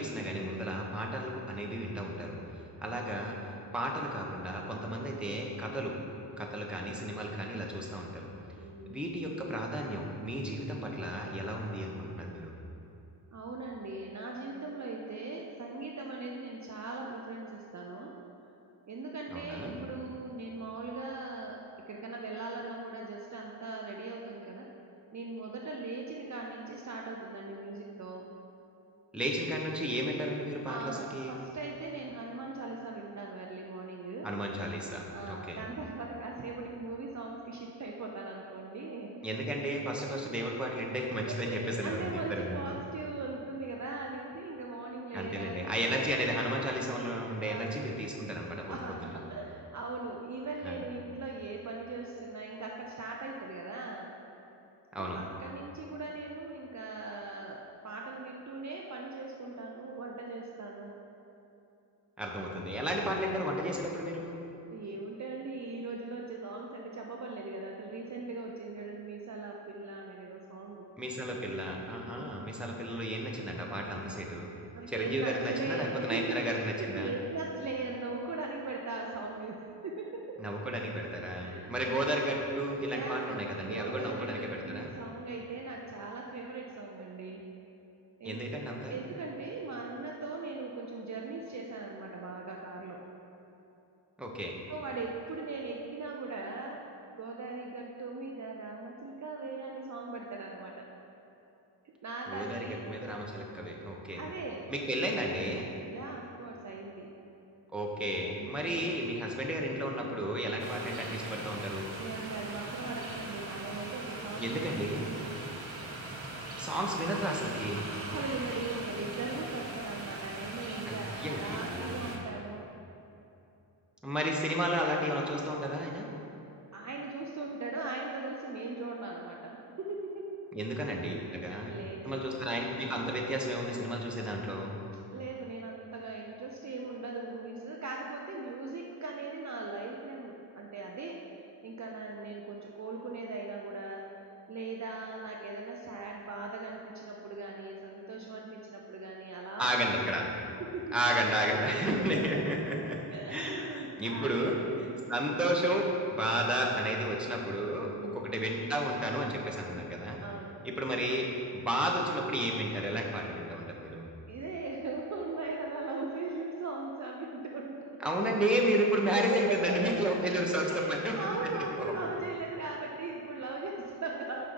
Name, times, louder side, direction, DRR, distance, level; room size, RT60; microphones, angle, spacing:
voice 1, 0.0-2.4 2.8-3.3 3.7-5.9 6.4-8.3 8.9-12.5 19.3-19.7 29.1-31.4 34.2-35.6 39.2-42.8 45.1-48.7 49.0-49.1 50.6-50.7 54.9-55.2 62.2-64.4 71.0-74.5 74.9-77.1 80.4-84.9 88.2-89.0 94.2-94.5 102.3-104.2 104.7-105.7 107.7-111.9 114.4-115.0 116.6-117.8 120.9-122.0 124.0-126.1 130.5-131.7 132.0-134.8 149.6-150.2 150.9-153.0 153.3-154.6 155.1-160.2 160.6-164.0 168.0-171.2 171.5-172.1, equal, ahead, -2 dB, 0.9 m, -33 dB
voice 2, 8.6-9.0 13.3-18.2 18.9-21.6 21.9-24.7 25.1-28.3 30.6-34.3 35.1-39.1 39.8-39.9 40.3-40.4 41.3-45.7 47.5-47.7 48.7-54.1 54.9-61.0 64.7-70.9 72.2-72.3 74.7-80.4 81.4-81.7 82.9-83.4 83.7-87.4 88.2-88.4 88.9-93.0 94.7-96.8 97.2-100.9 102.0-103.2 104.2-104.6 105.9-107.1 108.4-108.9 112.0-115.2 117.7-122.7 126.7-130.4 131.1-131.2 131.7-132.3 135.1-141.2 141.6-144.0 144.5-149.9 150.6-151.0 152.0-152.1 153.1-154.6 154.9-155.0 157.8-158.3 160.2-160.5 164.3-168.0 168.8-168.9 169.1-170.0 170.7-174.5, right 3 dB, 40° right, 0 dB, 0.6 m, -39 dB
sound 1, 110.6-122.2, right 2 dB, 90° right, 1.2 m, -41 dB
5.8 x 5.5 x 5.0 m, 2.9 s
cardioid pair, 95°, 45 cm